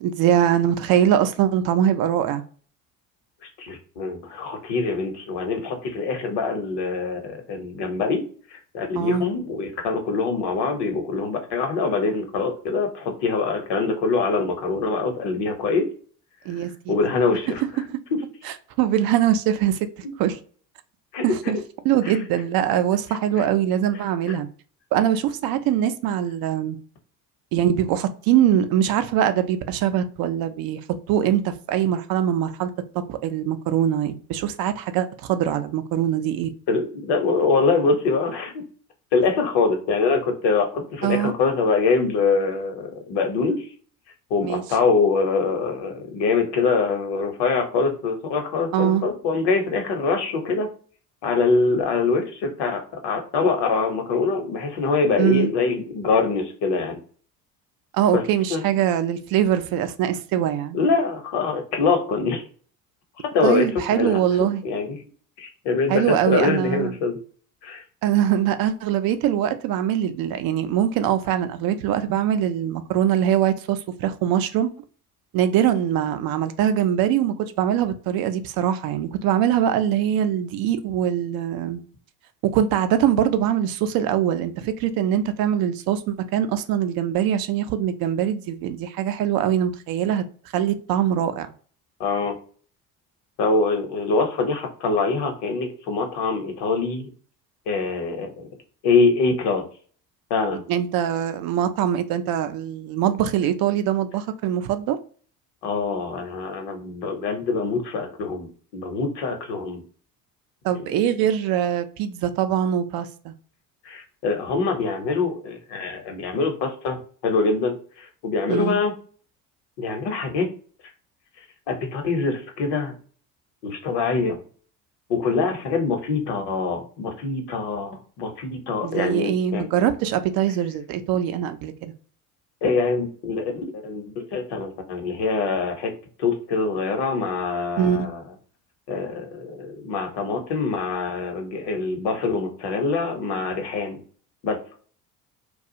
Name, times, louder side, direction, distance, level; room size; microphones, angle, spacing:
voice 1, 0.0-2.4 9.0-9.3 16.5-17.0 18.4-19.9 20.2-20.4 21.2-21.6 21.8-24.5 24.9-26.8 27.5-30.8 31.1-32.7 33.1-36.5 41.0-41.3 44.4-44.6 48.7-49.0 55.2-55.5 57.9-60.8 63.4-64.6 65.9-66.9 68.0-74.7 75.3-81.8 82.5-90.2 90.5-91.5 100.7-105.0 110.6-113.3 118.5-118.8 128.8-131.9 137.8-138.1, right 10 dB, 50° right, 0.5 m, -22 dB
voice 2, 3.4-15.9 16.9-17.6 20.0-20.1 21.1-21.3 22.0-22.2 23.4-23.5 24.3-24.4 36.7-38.6 39.1-43.7 44.3-50.7 51.2-57.0 58.1-58.2 58.5-58.6 60.7-62.4 63.3-65.0 65.4-67.2 67.6-67.8 92.0-92.3 93.4-97.1 97.7-98.5 98.8-99.6 100.3-100.6 105.6-109.8 110.7-110.9 113.8-118.9 119.8-120.5 121.7-122.9 123.6-124.4 125.1-129.7 132.6-135.9 136.2-138.2 138.9-144.0 144.4-144.8, left 4 dB, 60° left, 1.0 m, -24 dB
2.4 x 2.3 x 2.7 m
hypercardioid pair, 60°, 47 cm